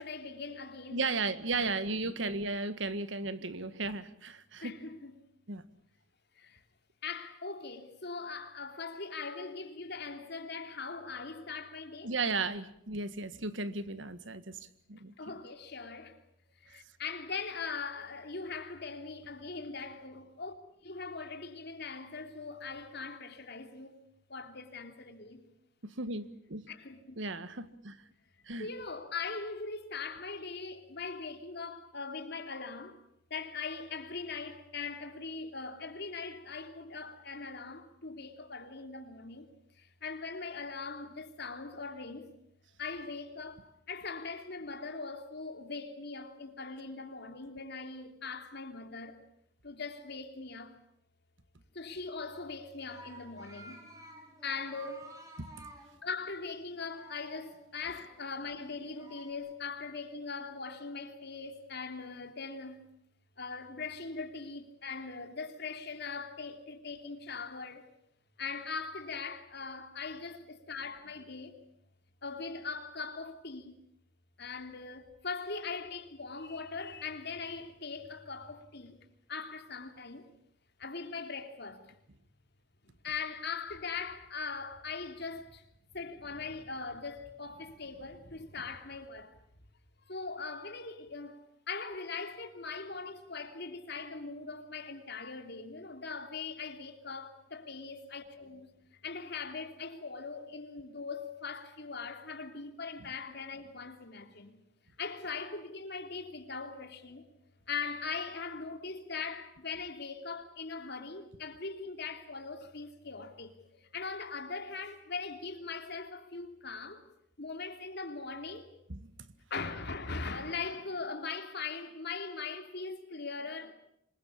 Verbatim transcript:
Should I begin again? Yeah, yeah, yeah, yeah. You, you can, yeah, you can, you can continue. Yeah, yeah. Ac- Okay, so uh, uh, firstly, I will give you the answer that how I start my day. Yeah, yeah. Yes, yes. You can give me the answer. I just. Okay, sure. And then uh, you have to tell me again that oh, oh, you have already given the answer, so I can't pressurize you for this answer again. Yeah. So, you know, I usually start my day by waking up uh, with my alarm that I every night and every uh, every night I put up an alarm to wake up early in the morning. And when my alarm just sounds or rings, I wake up. And sometimes my mother also wake me up in early in the morning when I ask my mother to just wake me up. So she also wakes me up in the morning. And uh, after waking up, I just, as uh, my daily routine is after waking up, washing my face and uh, then uh, brushing the teeth and uh, just freshen up, ta- ta- taking shower. And after that, uh, I just start my day uh, with a cup of tea. And uh, firstly, I take warm water and then I take a cup of tea after some time uh, with my breakfast. And after that uh, I just sit on my uh, just office table to start my work. So uh, when I, uh, I have realized that my mornings quietly decide the mood of my entire day. You know, the way I wake up, the pace I choose, and the habits I follow in those first few hours have a deeper impact than I once imagined. I try to begin my day without rushing, and I have noticed that when I wake up in a hurry, everything that follows feels chaotic. And on the other hand, when I give myself a few calm moments in the morning, like uh, my find my mind feels clearer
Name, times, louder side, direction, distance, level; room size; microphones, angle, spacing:
voice 1, 0.0-1.1 1.6-1.7 4.6-5.2 6.4-6.6 7.0-12.1 15.2-16.2 16.6-20.5 20.8-24.0 24.3-25.4 26.7-27.2 28.6-33.0 33.3-39.5 39.8-42.3 42.8-49.2 49.6-50.8 51.7-53.8 54.4-55.1 56.0-62.9 63.4-67.9 68.4-71.6 72.2-73.7 74.4-79.0 79.3-80.3 80.8-81.9 82.8-85.6 85.9-89.4 90.1-98.7 99.0-104.6 105.0-107.3 107.7-117.0 117.4-118.7 119.5-123.7, left 4 dB, 60° left, 3.1 m, -41 dB
voice 2, 0.9-4.8 5.5-5.6 12.0-14.6 14.9-15.3 25.8-26.7 27.2-28.0 28.4-28.7 55.4-55.5 103.0-103.1 118.9-119.1, right 3 dB, 75° right, 1.7 m, -35 dB
sound 1, 52.9-59.3, right 2 dB, 20° right, 5.1 m, -53 dB
26.5 x 21.5 x 8.6 m
head